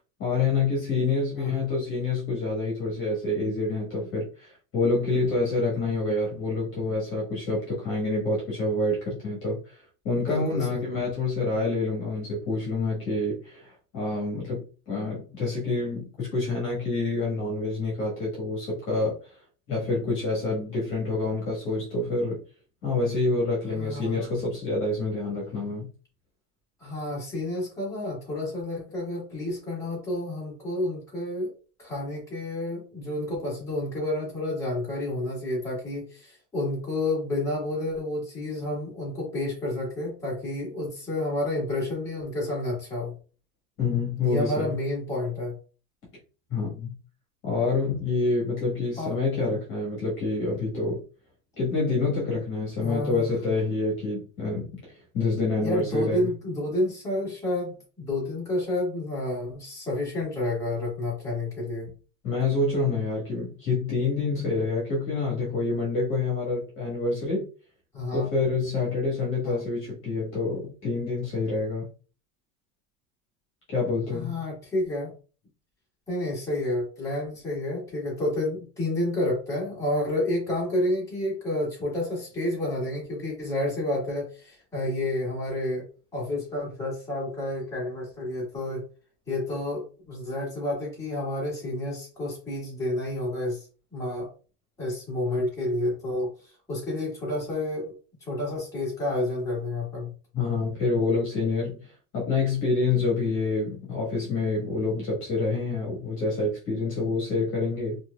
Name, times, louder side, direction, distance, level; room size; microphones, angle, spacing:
voice 1, 0.2-9.8 10.0-19.4 19.7-22.4 22.8-25.9 43.8-44.7 46.5-46.9 47.4-51.0 51.6-56.3 62.2-67.4 68.1-71.9 73.7-74.4 100.3-108.0, left 3 dB, 30° left, 1.5 m, -27 dB
voice 2, 10.1-10.8 23.7-24.3 26.8-31.5 31.8-43.1 44.2-45.5 49.0-49.2 52.8-53.3 55.6-61.9 67.9-68.3 69.4-69.6 74.1-75.1 76.1-85.9 86.1-88.8 89.3-93.7 93.9-94.3 94.8-100.1, left 1 dB, 10° left, 1.7 m, -30 dB
4.4 x 2.7 x 2.3 m
cardioid pair, 170°, 38 cm